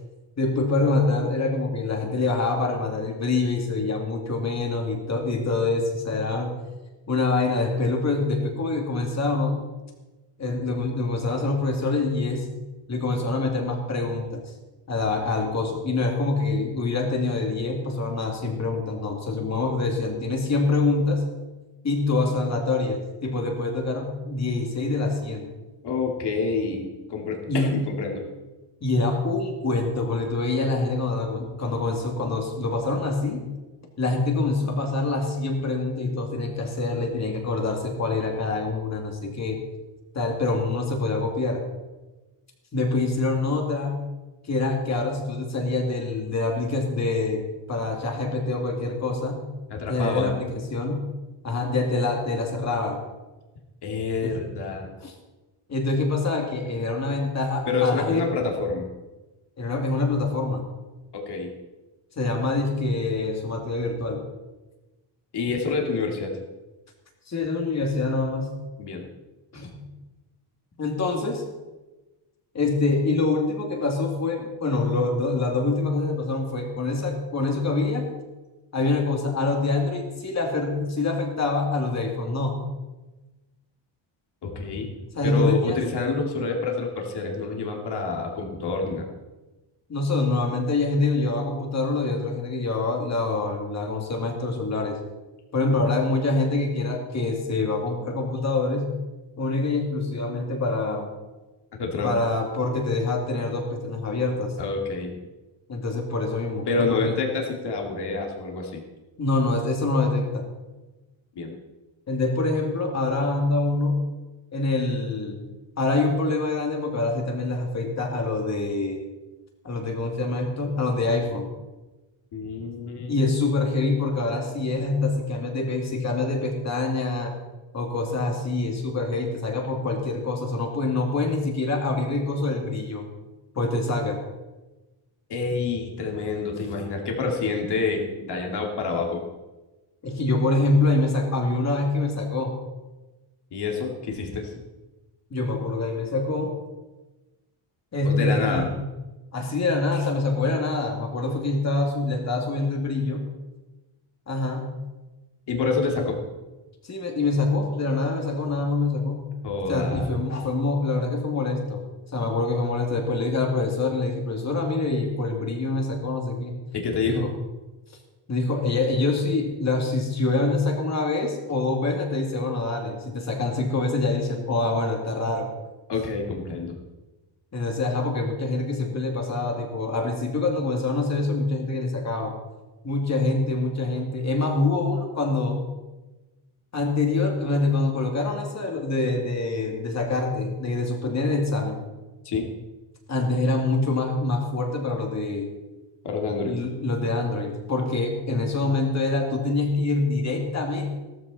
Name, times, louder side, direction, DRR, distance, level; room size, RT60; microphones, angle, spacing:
voice 1, 0.4-6.5 7.1-9.6 10.4-12.5 12.9-14.4 14.9-21.2 21.8-25.5 27.5-27.7 28.8-33.4 34.0-39.6 40.1-41.6 42.7-44.0 44.5-49.4 49.9-51.0 51.4-53.0 54.2-54.4 55.0-55.1 55.7-58.3 59.6-60.6 62.2-64.2 67.3-68.6 69.5-69.8 70.8-71.4 72.5-78.1 78.7-82.7 85.2-85.8 89.9-95.0 95.5-98.9 99.4-101.1 102.0-104.5 105.7-107.1 109.2-110.4 112.1-114.0 114.5-115.5 115.8-119.0 119.6-121.5 123.1-127.3 127.7-133.0 133.6-134.2 140.0-142.6 145.3-146.5 147.9-148.8 149.3-153.3 154.3-154.8 156.9-159.3 159.7-161.8 162.1-166.5 167.1-167.3 168.3-175.5 177.5-182.3 182.8-185.7 186.7-191.8 193.1-195.5 196.4-201.0, left 3 dB, 30° left, 2 dB, 2.6 m, -25 dB
voice 2, 25.8-28.2 49.7-50.4 53.8-54.9 57.7-58.9 61.1-61.5 65.3-66.4 68.8-69.1 84.4-84.9 85.2-89.0 101.8-102.1 104.6-105.2 106.7-108.8 111.4-111.6 122.3-123.2 135.3-139.3 143.5-144.5 148.0-148.7 155.5-156.2 159.4-160.1 166.7-167.3 175.9-176.8 192.2-192.5 196.0-196.5, left 4 dB, 50° left, 1 dB, 2.6 m, -27 dB
17.0 x 14.0 x 4.2 m, 1.1 s
cardioid pair, 175°, 50 cm